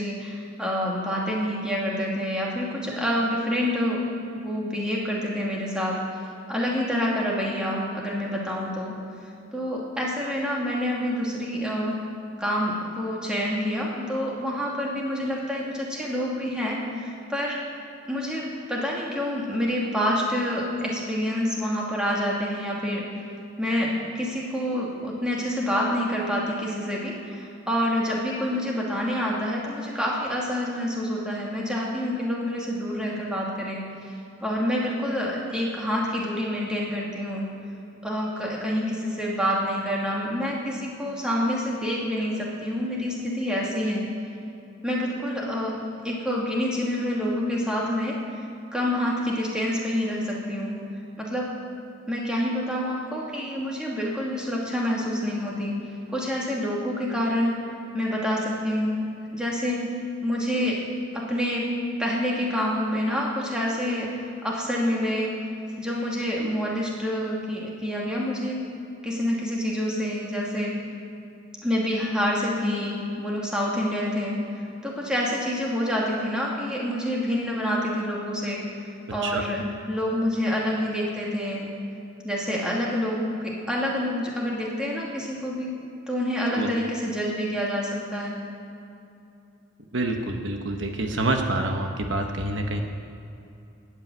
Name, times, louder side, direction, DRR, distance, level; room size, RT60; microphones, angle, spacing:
voice 1, 0.0-4.0 4.3-6.0 6.5-8.9 9.5-12.0 12.4-17.6 18.1-23.0 23.6-33.8 34.4-37.5 38.0-44.1 44.8-45.8 46.0-48.2 48.7-50.8 51.2-51.5 52.1-55.8 56.1-57.6 57.9-59.0 59.3-59.9 60.2-60.8 61.1-61.7 62.0-65.3 65.8-68.6 69.0-70.7 71.6-78.6 79.1-81.7 82.2-85.7 86.1-88.4, equal, 5° right, -4 dB, 2.5 m, -27 dB
voice 2, 89.9-92.8, right 2 dB, 65° right, 3 dB, 1.1 m, -27 dB
13.0 x 9.0 x 9.1 m, 2.7 s
head